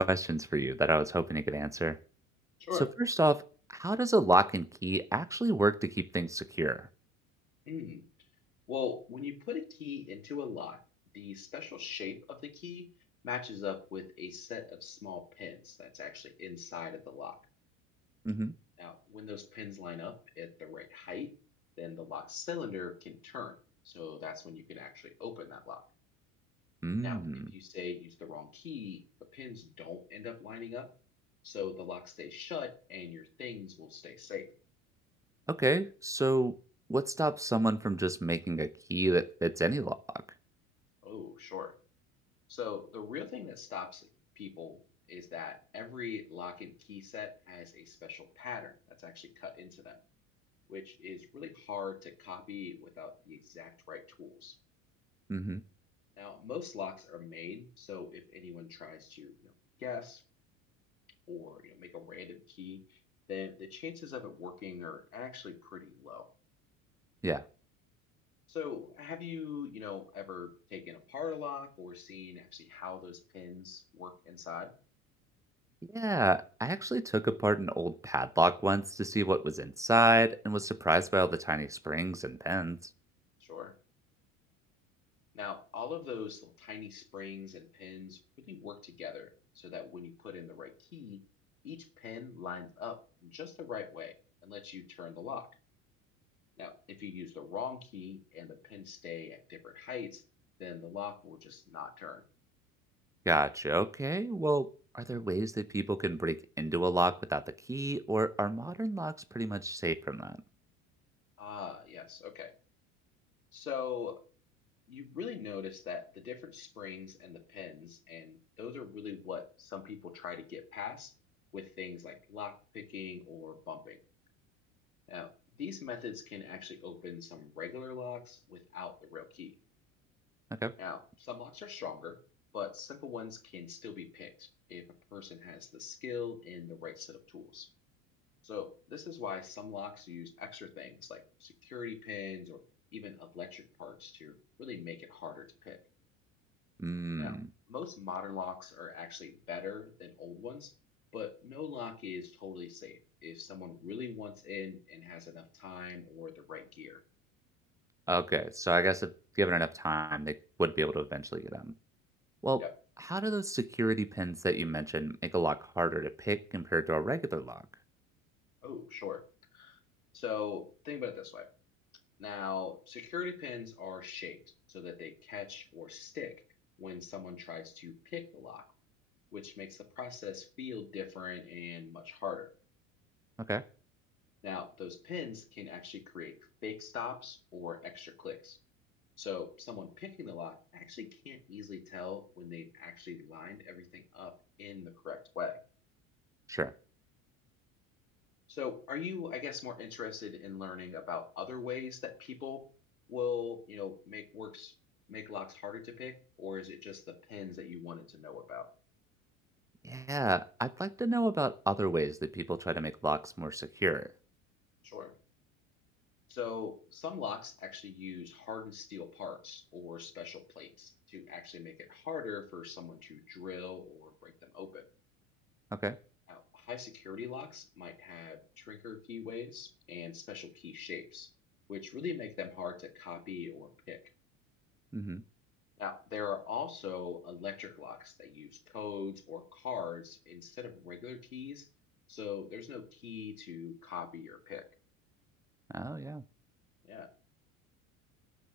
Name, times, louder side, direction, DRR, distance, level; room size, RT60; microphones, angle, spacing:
voice 1, 0.0-2.0 3.0-3.4 3.7-6.9 18.2-18.5 26.8-27.5 35.5-36.5 36.9-40.2 55.3-55.6 67.2-67.4 75.9-82.8 103.3-104.7 104.9-110.3 130.6-130.7 146.8-147.5 158.1-161.7 162.4-162.6 163.0-167.6 183.5-183.6 196.5-196.7 209.8-214.1 225.7-226.0 234.9-235.2 245.7-246.2, right 1 dB, 5° right, 16 dB, 0.7 m, -30 dB
voice 2, 7.7-8.0 8.7-10.8 11.1-12.9 13.2-17.4 18.8-21.3 21.8-23.6 23.8-25.8 27.0-27.2 27.5-29.0 29.3-30.9 31.4-34.5 41.0-41.7 42.5-44.1 44.4-44.8 45.1-50.0 50.7-54.6 56.2-59.5 59.8-60.2 61.3-63.0 63.3-66.3 68.5-74.7 83.4-83.7 85.3-91.2 91.6-94.2 94.4-95.5 96.6-100.2 100.6-102.2 111.4-112.5 113.5-114.2 114.9-121.1 121.5-124.0 125.1-125.3 125.6-129.5 130.8-132.2 132.5-137.7 138.4-142.6 142.9-145.8 147.2-147.4 147.7-150.7 151.1-157.0 162.6-162.7 168.6-169.2 169.5-169.8 170.1-171.5 172.2-174.4 174.7-176.3 176.8-178.7 179.3-182.5 184.4-186.4 186.6-188.6 189.2-194.3 194.6-195.6 198.5-202.6 203.1-204.7 205.1-208.7 214.8-215.1 216.3-224.9 226.3-231.3 231.7-234.0 235.8-241.7 242.1-244.7 246.8-247.1, left 7 dB, 90° left, 8 dB, 1.9 m, -42 dB
12.0 x 7.9 x 7.2 m, 0.39 s
hypercardioid pair, 75°, 42 cm